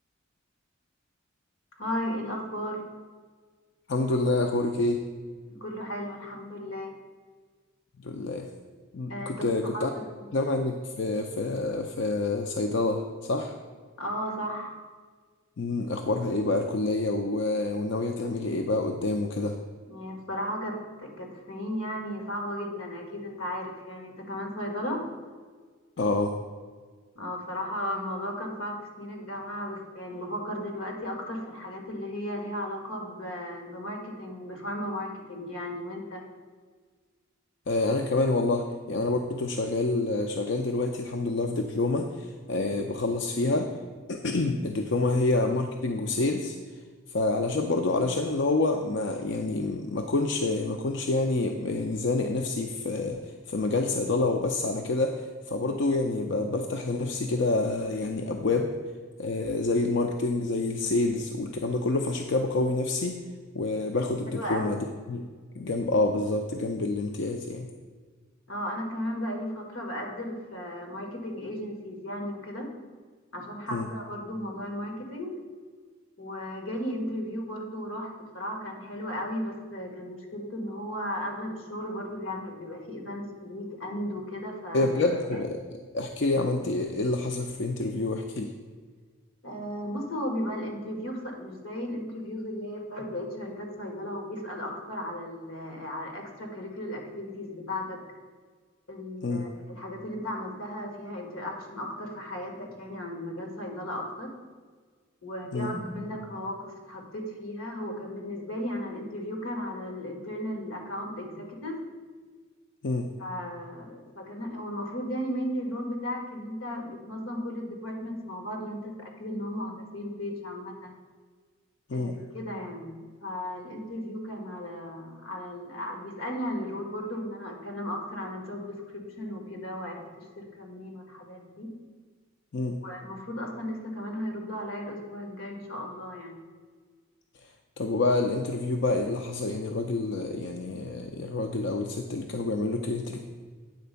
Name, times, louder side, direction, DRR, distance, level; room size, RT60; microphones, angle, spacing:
voice 1, 1.8-2.8 5.5-6.9 9.1-10.3 14.0-14.8 19.9-25.0 27.2-36.2 64.3-64.7 68.5-72.7 73.3-75.4 76.2-85.4 89.4-98.0 98.9-104.3 105.2-111.8 113.2-120.9 121.9-131.7 132.8-136.4, equal, 85° left, 2 dB, 1.8 m, -35 dB
voice 2, 3.9-5.0 8.0-8.5 8.9-9.9 10.3-13.5 15.6-19.6 26.0-26.4 37.7-43.7 44.1-46.6 47.1-58.7 59.2-63.2 63.5-65.2 65.6-67.7 73.7-73.9 84.7-85.6 85.9-88.5 99.2-99.5 105.5-105.7 112.8-113.1 121.9-122.2 132.5-132.8 137.8-143.2, left 2 dB, 60° left, 4 dB, 0.5 m, -27 dB
9.2 x 4.2 x 6.8 m, 1.5 s
head